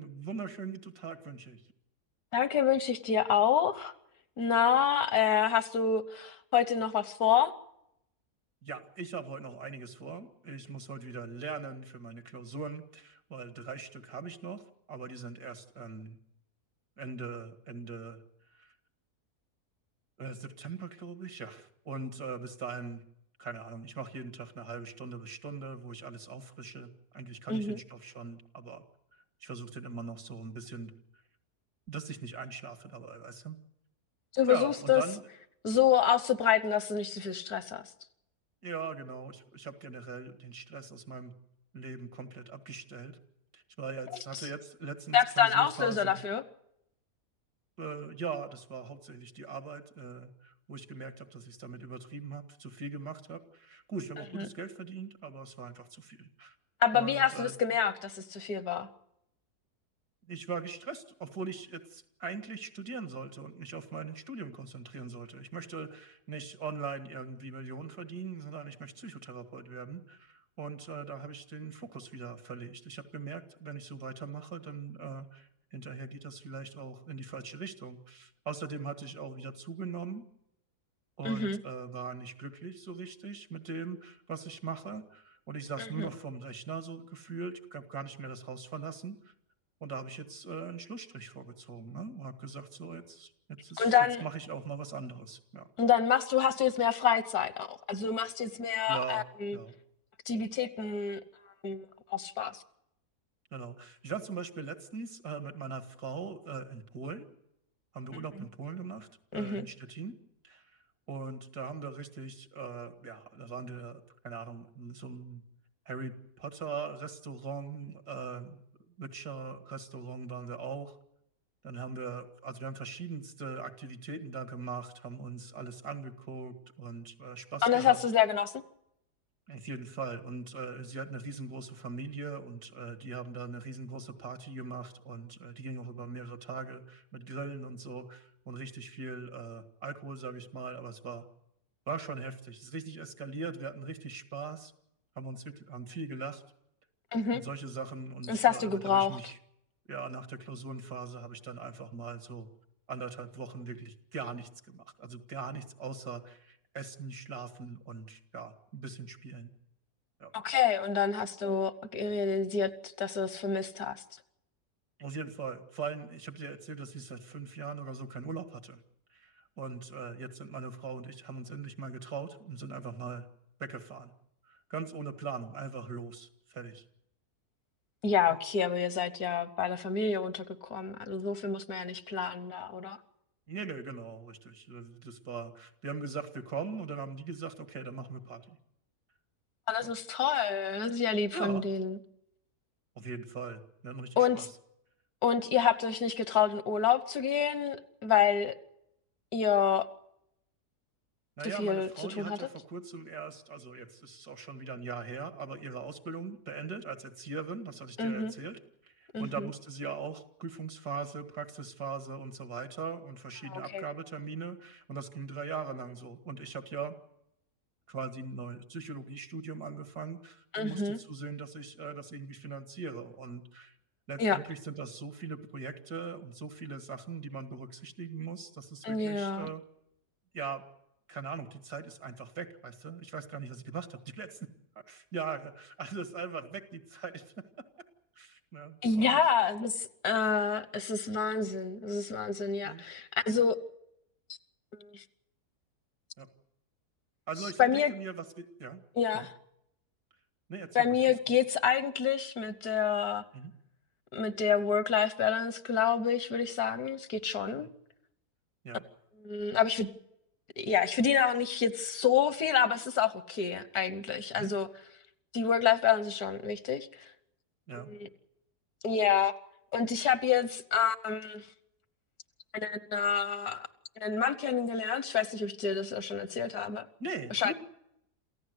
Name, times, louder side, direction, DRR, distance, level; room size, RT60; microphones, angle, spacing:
voice 1, 0.0-1.6 8.6-14.6 14.9-16.2 17.0-18.2 18.5-18.7 20.2-23.0 23.4-28.8 29.4-30.9 31.9-33.6 34.5-35.2 38.6-41.3 41.7-43.2 43.5-46.2 47.8-56.6 56.9-57.6 60.3-80.2 81.2-89.2 89.8-95.7 98.9-99.2 99.5-99.8 103.5-107.3 107.9-110.1 110.4-110.8 111.1-115.4 115.9-118.6 119.0-121.0 121.6-128.0 129.5-141.3 141.9-144.7 145.2-146.4 147.3-149.4 149.9-152.5 152.9-159.5 160.2-160.3 165.0-168.8 169.1-173.3 173.6-174.1 174.5-176.8 178.3-178.4 183.5-188.6 191.3-191.7 193.0-194.5 201.4-217.0 217.9-223.7 224.1-229.6 230.3-230.6 231.1-234.4 234.9-237.5 238.2-239.2 242.6-242.8 246.2-246.3 247.3-248.8 249.1-249.3 250.5-251.0 253.3-253.5 257.6-257.7 258.6-258.8 264.3-264.5 267.7-267.9 277.0-277.5, right 5 dB, 80° right, 7 dB, 2.4 m, -41 dB
voice 2, 2.3-3.9 4.4-7.5 27.5-27.8 34.3-35.0 35.6-37.8 44.3-44.4 45.1-46.4 54.3-54.5 56.8-58.9 81.2-81.6 86.0-86.1 93.8-94.2 95.8-99.6 100.3-101.2 101.6-101.8 102.1-102.5 109.3-109.7 127.6-128.6 147.1-147.4 148.3-149.2 160.3-162.7 163.0-164.0 178.0-183.0 189.7-192.0 194.2-194.5 195.2-198.5 199.3-199.9 201.4-201.9 202.2-202.4 208.0-208.3 209.1-209.5 213.5-213.8 220.5-221.0 224.2-224.4 228.8-229.5 238.8-243.6 244.7-245.0 247.6-247.9 249.0-249.3 250.7-253.2 254.1-257.7 259.2-259.9 260.6-264.7 265.3-266.9 267.9-268.1 268.8-269.3 269.7-271.5 272.5-273.7 274.0-276.9 277.3-277.5, left 8 dB, 75° left, 13 dB, 1.6 m, -28 dB
27.5 x 15.5 x 7.9 m, 0.80 s
omnidirectional pair, 1.7 m